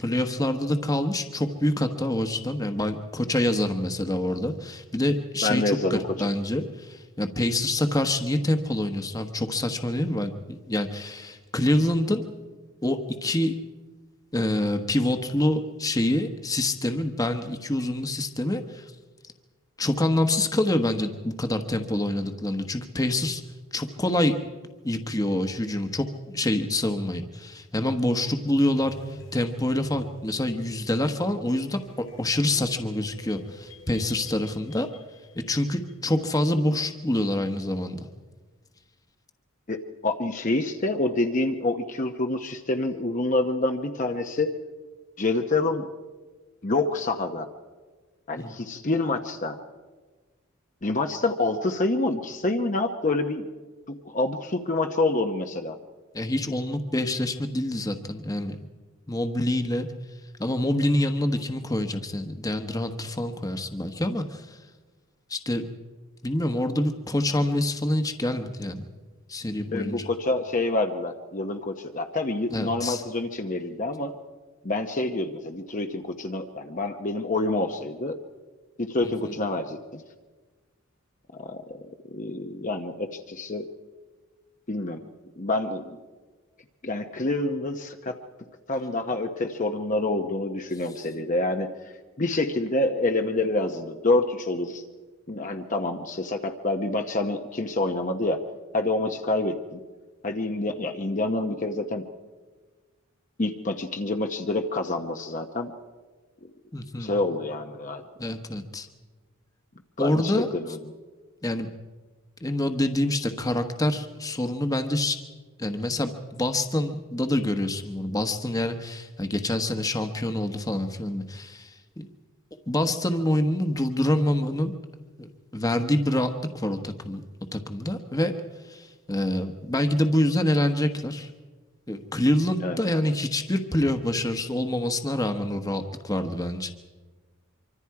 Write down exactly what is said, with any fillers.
Playoff'larda da kalmış. Çok büyük hatta o açıdan. Yani ben koça yazarım mesela orada. Bir de Ben şey de çok yazarım garip koça. bence. Ya Pacers'a karşı niye tempolu oynuyorsun abi? Çok saçma değil mi? Ben, yani Cleveland'ın o iki e, pivotlu şeyi sistemi, ben iki uzunlu sistemi çok anlamsız kalıyor bence bu kadar tempolu oynadıklarında. Çünkü Pacers çok kolay yıkıyor o hücumu. Çok şey savunmayı. Hemen boşluk buluyorlar. Tempoyla falan. Mesela yüzdeler falan. O yüzden a- aşırı saçma gözüküyor Pacers tarafında. E çünkü çok fazla boşluk buluyorlar aynı zamanda. E, a- şey işte o dediğin o iki uzunlu sistemin uzunlarından bir tanesi Jared Allen yok sahada. Yani hiçbir maçta. Bir maçta altı sayı mı iki sayı mı ne attı? Öyle bir abuk subuk bir maç oldu onun mesela. Ya hiç onluk bir eşleşme değildi zaten. Yani Mobley ile ama Mobley'nin yanına da kimi koyacaksın? Yani DeAndre Hunter falan koyarsın belki ama işte bilmiyorum, orada bir koç hamlesi falan hiç gelmedi yani seri E, bu boyunca. koça şey verdiler. Yılın koçu. Ya tabii y- normal Evet. sezon için verildi ama ben şey diyordum mesela Detroit'in koçunu yani ben benim oyum olsaydı Hı Detroit'in hı. koçuna verecektim. Ee, Yani açıkçası bilmiyorum. Ben yani Cleveland'ın sakatlıktan daha öte sorunları olduğunu düşünüyorum seride. Yani bir şekilde elemeleri lazımdı. dört üç olur. Hani tamam işte sakatlar bir maç hani kimse oynamadı ya. Hadi o maçı kaybettin. Hadi Indiana, ya Indiana'nın bir kere zaten ilk maç, ikinci maçı direkt kazanması zaten Hı hı. şey oldu yani. Yani Evet, evet. ben hiç Orada beklemiyordum. yani benim o dediğim işte karakter sorunu bence ş- yani mesela Boston'da da görüyorsun bunu. Boston yani ya geçen sene şampiyon oldu falan filan. Boston'ın oyununu durduramamanın verdiği bir rahatlık var o takım o takımda ve e, belki de bu yüzden elenecekler. E, Cleveland'da Evet. yani hiçbir playoff başarısı olmamasına rağmen o rahatlık vardı bence.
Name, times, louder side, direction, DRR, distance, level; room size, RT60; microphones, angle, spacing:
voice 1, 0.0-12.2 12.8-13.5 14.3-18.9 19.8-23.4 23.7-24.4 24.8-31.8 32.2-34.9 35.5-38.1 48.4-48.5 56.1-58.6 59.1-59.9 60.4-64.6 65.3-65.6 66.2-68.9 69.3-70.0 72.5-73.0 79.0-79.3 106.7-107.1 108.2-108.9 110.0-110.5 111.4-111.7 112.4-115.2 115.6-122.1 122.7-124.7 125.2-127.2 127.5-128.3 128.6-131.3 131.9-136.7, left 1 dB, 15° left, 7 dB, 1.1 m, -26 dB
voice 2, 5.4-6.0 39.7-44.5 45.2-45.9 46.6-47.5 48.3-49.6 50.8-53.4 53.9-55.8 69.7-74.1 74.6-78.2 78.8-80.0 81.4-81.8 82.1-83.7 84.7-85.0 85.4-86.0 86.8-88.2 88.7-91.7 92.2-94.8 95.3-98.4 98.7-99.8 100.2-102.0 103.4-105.7 107.0-108.0 110.0-110.8 132.6-132.8, left 2 dB, 40° left, 4 dB, 0.9 m, -27 dB
sound 1, 28.6-36.6, left 1 dB, 85° left, 5.5 m, -48 dB
25.0 x 24.5 x 4.8 m, 1.3 s
head